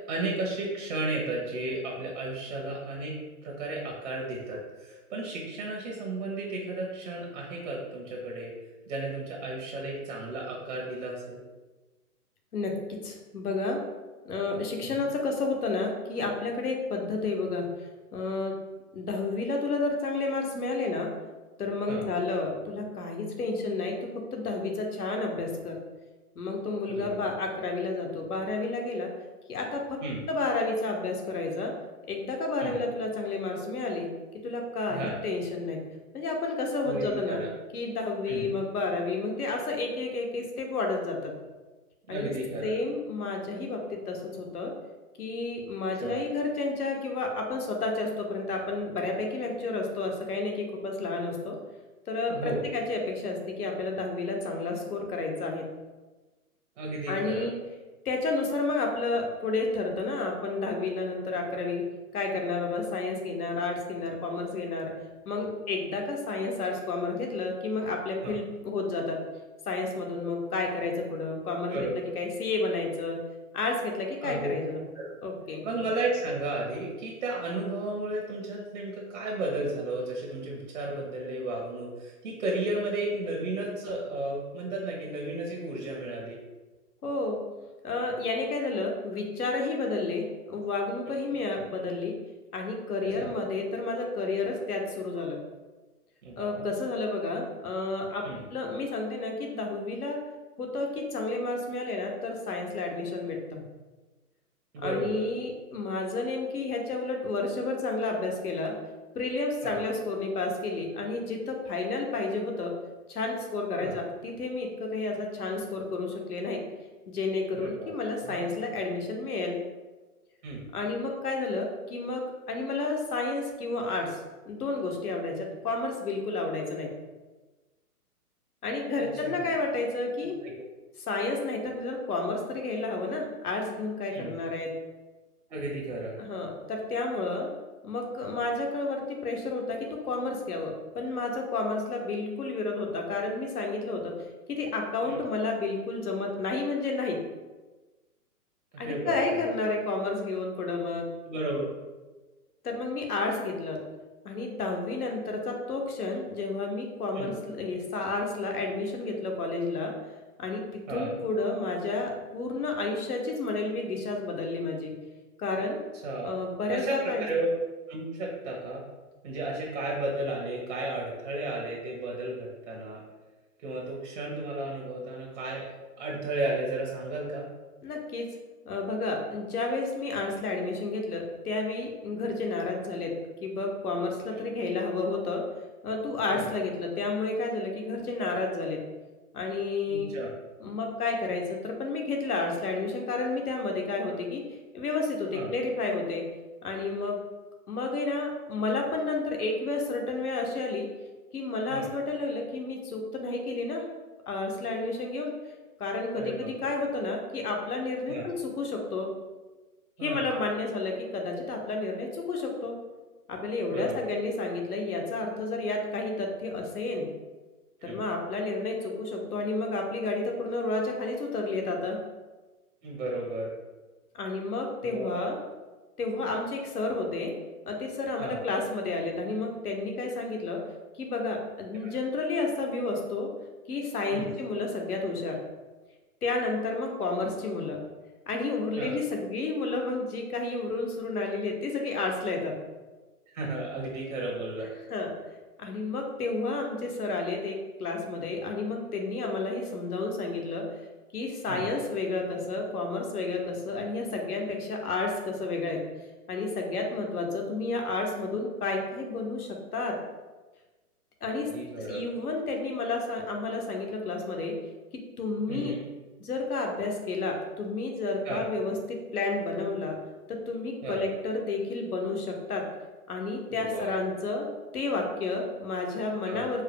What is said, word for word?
अनेक असे क्षण येतात जे आपल्या आयुष्याला अनेक प्रकारे आकार देतात. पण शिक्षणाशी संबंधित एखादा क्षण आहे का तुमच्याकडे, ज्याने तुमच्या आयुष्याला एक चांगला आकार दिला असेल? नक्कीच. बघा अ, शिक्षणाचं कसं होतं ना, की आपल्याकडे एक पद्धत आहे बघा. अ, दहावी तुला जर चांगले मार्क्स मिळाले ना, तर मग हां, झालं. तुला काहीच टेन्शन नाही. तू फक्त दहावी छान अभ्यास कर. मग तो मुलगा बा बरोबर. अकरावी जातो. बारावी गेला, की आता हं, फक्त बारावी अभ्यास करायचा. एकदा का हं. बारावी तुला चांगले मार्क्स मिळाले, की तुला काहीच हां, टेन्शन नाही. म्हणजे आपण कसं होत जातं ना, बरोबर आहे. की दहावी हं, मग बारावी मग ते असं एक, एक, एक, एक स्टेप वाढत जातं. आणि अगदी खरं. सेम माझ्याही बाबतीत तसंच होतं, की अच्छा. माझ्याही घरच्यांच्या किंवा आपण स्वतःच्या असतोपर्यंत आपण बऱ्यापैकी मॅच्युअर असतो. असं काही नाही, की खूपच लहान असतो. तर अ, हो, प्रत्येकाची अपेक्षा असते, की आपल्याला दहावी चांगला स्कोर करायचा आहे. अगदी खरं. आणि त्याच्यानुसार मग आपलं पुढे ठरतं ना, आपण दहावी नंतर अकरावी काय करणार बाबा? सायन्स घेणार, आर्ट्स घेणार, कॉमर्स घेणार. मग एकदा का सायन्स, आर्ट्स, कॉमर्स घेतलं, की मग आपल्या हां, फील्ड होत जातात. सायन्समधून मग काय करायचं पुढं? कॉमर्स घेतलं की बरोबर. काय सी बनायचं? आर्ट्स घेतलं की काय अगदी करायचं? खरं. ओके. मग मला एक सांगा आधी, की त्या अनुभवामुळे तुमच्यात नेमकं काय बदल झाला हो? जसे तुमचे विचार बदलले, वागणूक, की करिअरमध्ये एक नवीनच अ, म्हणतात ना, की नवीनच एक ऊर्जा मिळाली? हो. अ, याने काय झालं, विचारही बदलले, वागणूकही मी अ, बदलली आणि अच्छा. करिअरमध्ये तर माझं करिअरच त्यात सुरू झालं. अ, अच्छा. कसं झालं बघा, अ, हं. आपलं मी सांगते ना, की दहावी होतं, की चांगले मार्क्स मिळाले ना, तर सायन्सला ॲडमिशन भेटतं. बरोबर. आणि माझं नेमकी ह्याच्या उलट वर्षभर चांगला अभ्यास केला. प्रिलिम्स हां. चांगल्या स्कोरनी पास केली आणि जिथं फायनल पाहिजे होतं, छान स्कोर हं. करायचा, तिथे मी इतकं काही असा छान स्कोर करू शकले नाहीत, अरे जेणेकरून की मला बापरे! मग? सायन्सला ॲडमिशन मिळेल. हं. आणि मग काय झालं, की मग आणि मला सायन्स किंवा आर्ट्स दोन गोष्टी आवडायच्या. कॉमर्स बिलकुल आवडायचं नाही. आणि अच्छा. घरच्यांना काय वाटायचं, की ठीक आहे. सायन्स नाही तर जर कॉमर्स तरी घ्यायला हवं ना, आर्ट्स घेऊन काय हं. करणार आहेत? अगदी खरं. हां, तर त्यामुळं मग माझ्याकडे वरती प्रेशर होता, की तू कॉमर्स घ्यावं. पण माझा कॉमर्सला बिलकुल विरोध होता. कारण मी सांगितलं होतं, की ते अकाउंट हं. मला बिलकुल जमत नाही म्हणजे नाही. आणि अरे काय बापरे! करणार आहे कॉमर्स घेऊन पुढं मग? बरोबर. तर मग मी आर्ट्स घेतलं आणि दहावी नंतरचा तो क्षण जेव्हा मी हं. कॉमर्स हे सा आर्ट्सला ॲडमिशन घेतलं कॉलेजला आणि तिथून हां. पुढं माझ्या पूर्ण आयुष्याचीच म्हणेल मी दिशाच बदलली माझी. कारण अच्छा. अ, बऱ्याचदा काय कशाप्रकारे हो? सांगू शकता का? म्हणजे असे काय बदल आले, काय अडथळे आले ते बदल घडताना? किंवा तो क्षण तुम्हाला अनुभवताना काय अडथळे आले जरा सांगाल का? नक्कीच. अ, बघा ज्यावेळेस मी आर्ट्सला ॲडमिशन घेतलं, त्यावेळी घरचे नाराज झालेत, की "बघ कॉमर्सला हं, तरी घ्यायला हवं होतं. अ, तू हं. आर्ट्सला घेतलं." त्यामुळे काय झालं, की घरचे नाराज झालेत आणि अच्छा. मग काय करायचं? तर पण मी घेतलं आर्ट्सला ॲडमिशन कारण मी त्यामध्ये काय होते, की व्यवस्थित होते, हां. क्लेरिफाय होते आणि मग मग आहे ना, मला पण नंतर एक वेळ सर्टन वेळ अशी आली, की मला हं. असं वाटायला लागलं, की मी चूक तर नाही केली ना आर्ट्सला ॲडमिशन घेऊन? कारण अरे कधी-कधी बापरे! काय होतं ना, की आपला निर्णय हां, पण चुकू शकतो. हे मला हां. मान्य झालं, की कदाचित आपला निर्णय चुकू शकतो. आपल्याला एवढ्या बरोबर. सगळ्यांनी सांगितलं, याचा अर्थ जर यात काही तथ्य असेल, तर हं. मग आपला निर्णय चुकू शकतो आणि मग आपली गाडी तर पूर्ण रुळाच्या खालीच उतरली आहे आता. बरोबर. आणि मग मग? तेव्हा, तेव्हा आमचे एक सर होते. अ, ते सर आम्हाला हां. क्लासमध्ये आलेत आणि मग त्यांनी काय सांगितलं, की बघा जनरली असा व्ह्यू असतो, की हं. सायन्सची मुलं सगळ्यात हुशार. त्यानंतर मग कॉमर्सची मुलं आणि हां. उरलेली सगळी मुलं मग जी काही उरून-सुरून आलेली आहेत, ती सगळी आर्ट्सला येतात. अगदी खरं बोललात. हां. आणि मग तेव्हा आमचे सर आलेत एक क्लासमध्ये आणि मग त्यांनी आम्हाला हे समजावून सांगितलं, की हं. सायन्स वेगळं कसं, कॉमर्स वेगळं कसं आणि या सगळ्यांपेक्षा आर्ट्स कसं वेगळं आहेत. आणि सगळ्यात महत्त्वाचं तुम्ही या आर्ट्समधून काय-काय बनू शकतात. आणि अगदी खरं. इव्हन त्यांनी मला सा आम्हाला सांगितलं क्लासमध्ये, की तुम्ही हं. जर का अभ्यास केला, तुम्ही जर का हां, व्यवस्थित प्लॅन बनवला, तर तुम्ही हां. कलेक्टर देखील बनू शकतात. आणि त्या वाह! सरांचं ते वाक्य माझ्या हां. मनावर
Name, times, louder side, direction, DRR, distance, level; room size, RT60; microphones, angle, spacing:
voice 1, 0.1-3.1 3.4-8.5 8.9-11.4 14.8-15.0 21.9-22.1 26.9-27.3 30.0-30.2 32.6-32.8 34.9-35.2 36.8-37.5 38.3-38.5 42.1-42.7 46.0-46.2 52.3-52.7 56.8-57.5 68.2-68.3 71.7-71.9 74.2-74.5 74.9-75.1 75.6-86.4 93.0-93.3 96.2-96.7 98.2-98.5 104.7-105.2 109.6-109.8 113.8-114.0 117.5-117.9 118.2-118.5 120.4-120.7 129.0-129.5 130.4-130.5 134.1-134.3 135.5-136.2 145.0-145.2 148.7-149.5 151.3-151.7 157.1-157.3 160.9-161.2 166.0-166.3 166.7-167.5 167.9-168.8 169.2-173.0 173.6-175.7 176.0-177.4 184.3-184.4 186.3-186.5 189.9-190.3 195.3-195.5 201.7-201.9 206.1-206.7 208.1-208.3 210.0-210.2 213.7-214.1 217.8-218.0 222.8-223.5 224.8-225.2 228.2-228.4 231.8-231.9 234.1-234.3 238.8-238.9 243.3-244.7 251.5-251.7 261.5-262.0 265.5-265.8 268.2-268.5 270.8-271.0 273.5-274.0 276.3-276.4, right 2 dB, 50° right, -2 dB, 1.2 m, -33 dB
voice 2, 12.5-13.8 14.2-17.7 18.1-18.5 18.9-21.1 21.6-23.9 24.3-25.8 26.3-29.1 29.5-30.0 30.3-31.7 32.1-34.1 34.4-35.8 36.1-37.4 37.7-41.3 42.1-42.3 42.6-44.7 45.2-51.6 52.1-55.7 57.1-57.5 58.0-61.8 62.1-64.9 65.2-69.2 69.7-71.9 72.1-73.2 73.5-74.8 75.2-75.6 87.0-87.4 87.8-92.1 92.5-95.4 96.4-98.2 98.5-100.2 100.6-103.6 104.8-108.7 109.1-112.7 113.1-116.6 117.1-119.6 120.7-124.2 124.5-126.9 128.6-130.3 131.1-134.7 136.2-137.5 137.8-144.1 144.5-147.2 148.8-151.1 152.6-153.8 154.2-159.9 160.4-160.6 160.9-164.9 165.4-165.8 166.2-167.2 177.8-178.3 178.7-183.1 183.4-185.4 185.8-188.8 189.3-190.1 190.6-194.4 194.7-196.2 196.6-197.2 197.7-200.9 201.3-203.8 204.3-205.3 205.8-209.1 210.0-212.8 213.3-217.1 217.8-222.0 224.1-225.4 226.0-227.3 227.7-230.6 231.0-233.3 233.7-235.4 236.2-237.8 238.3-242.5 244.9-245.1 245.6-250.6 251.1-255.8 256.3-259.9 261.2-261.5 261.9-264.5 265.2-265.7 266.2-270.0 270.3-272.6 273.1-274.5 274.7-276.6, left 3 dB, 70° left, 2 dB, 1.2 m, -31 dB
4.7 x 2.2 x 4.7 m, 1.2 s
hypercardioid pair, 150°, 46 cm